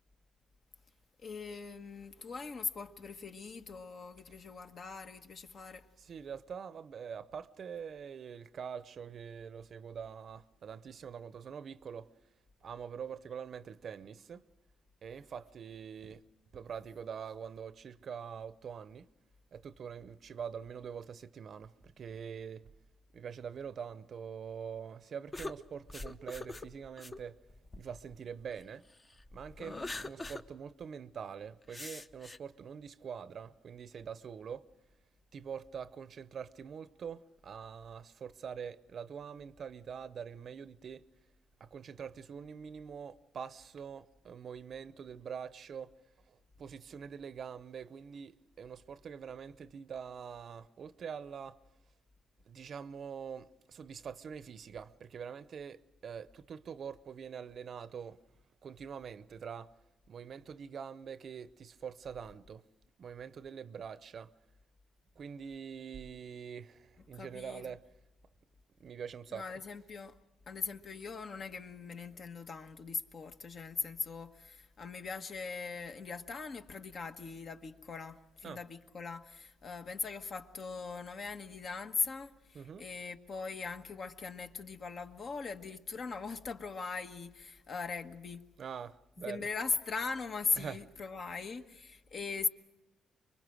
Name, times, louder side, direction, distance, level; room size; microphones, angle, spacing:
voice 1, 1.2-5.9 29.6-29.9 67.1-67.8 69.3-70.2 70.5-88.4 89.2-92.5, left 4 dB, 50° left, 1.3 m, -40 dB
voice 2, 6.0-12.1 12.6-14.4 15.0-16.2 16.5-19.1 19.5-22.6 23.1-27.3 27.8-28.8 29.3-34.6 35.3-41.0 41.6-45.9 46.3-51.6 52.5-58.2 58.6-59.7 60.1-62.6 63.0-64.3 65.2-67.8 68.8-69.5 78.4-78.6 82.5-82.9 88.6-89.5 90.6-90.8, right 7 dB, 55° right, 0.7 m, -44 dB
sound 1, 25.3-28.7 29.1-30.5 30.8-30.9 31.7-32.4, left 2 dB, 25° left, 0.8 m, -43 dB
26.0 x 23.0 x 6.3 m
cardioid pair, 90°, 0 cm